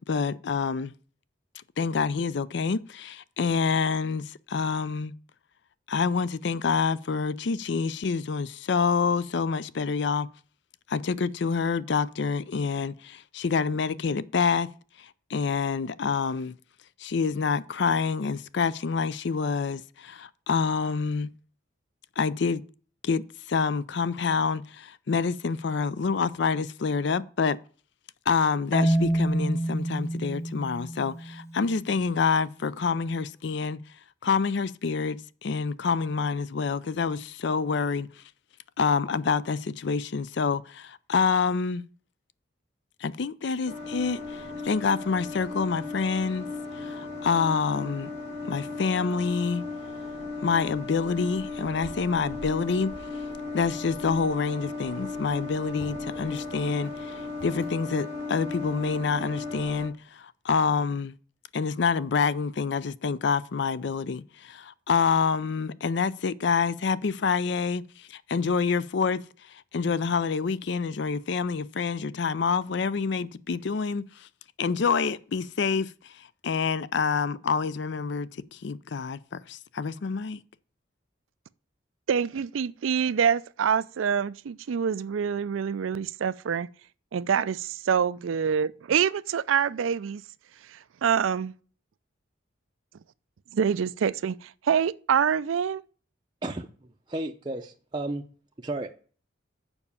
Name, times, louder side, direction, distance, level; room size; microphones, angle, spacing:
voice 1, 0.1-0.9 1.8-5.1 5.9-10.3 10.9-14.7 15.0-16.5 17.0-21.3 22.2-22.6 23.0-27.6 28.3-33.8 34.2-38.1 38.8-41.8 43.0-46.5 46.8-48.1 48.5-49.6 50.4-52.9 53.5-61.1 61.5-69.2 69.5-74.3 74.6-80.4, left 5 dB, 60° left, 0.4 m, -27 dB
Marimba xylophone, 28.7-31.7, right 1 dB, 15° left, 0.7 m, -27 dB
sound 1, 43.6-59.9, left 3 dB, 75° left, 3.5 m, -36 dB
voice 2, 82.1-86.7 87.1-90.2 90.7-91.5 93.5-95.8, right 7 dB, 90° right, 0.4 m, -26 dB
voice 3, 96.4-98.3 98.6-98.9, right 2 dB, 25° right, 0.5 m, -33 dB
7.1 x 5.4 x 6.9 m
head